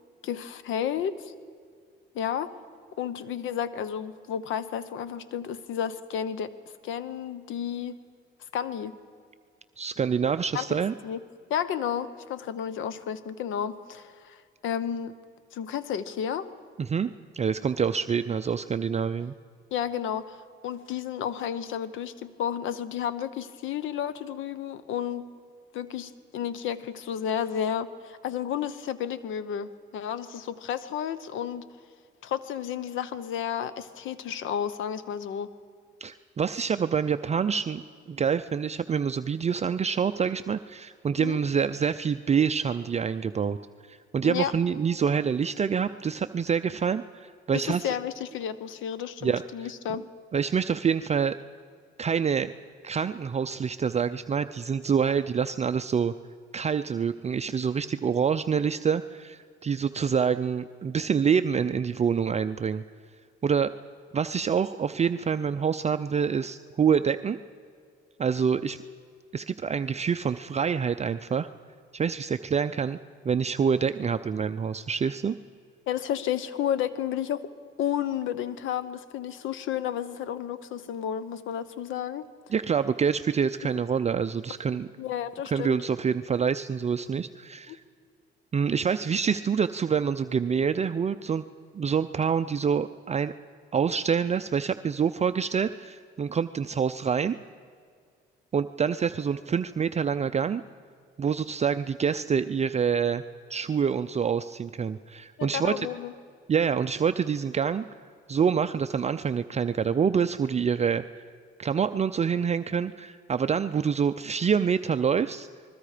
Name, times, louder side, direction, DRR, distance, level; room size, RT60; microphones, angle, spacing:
voice 1, 0.2-1.3 2.1-2.5 3.0-6.5 6.8-7.9 8.5-8.9 10.5-10.7 11.0-11.2 11.5-15.1 15.5-16.5 19.7-25.3 25.7-31.7 32.2-35.5 41.2-41.4 44.2-44.5 47.5-50.1 75.9-77.5 77.8-82.3 85.0-85.8 87.7-87.8 105.4-106.1, left 9 dB, 80° left, 14 dB, 1.0 m, -32 dB
voice 2, 9.8-10.9 16.9-19.3 36.0-37.8 38.1-43.6 43.9-47.9 49.2-49.4 50.3-51.4 52.0-52.5 52.8-56.1 56.5-62.8 63.4-63.7 64.1-67.4 68.2-68.8 69.3-71.5 71.9-73.0 73.2-75.4 82.5-84.9 85.5-87.8 88.5-91.4 91.7-93.3 93.7-97.4 98.5-100.6 101.2-103.2 103.5-105.9 106.5-107.8 108.3-111.2 111.6-115.5, right 6 dB, 35° right, 10 dB, 0.5 m, -26 dB
29.0 x 21.0 x 5.0 m, 2.1 s
cardioid pair, 90°, 20 cm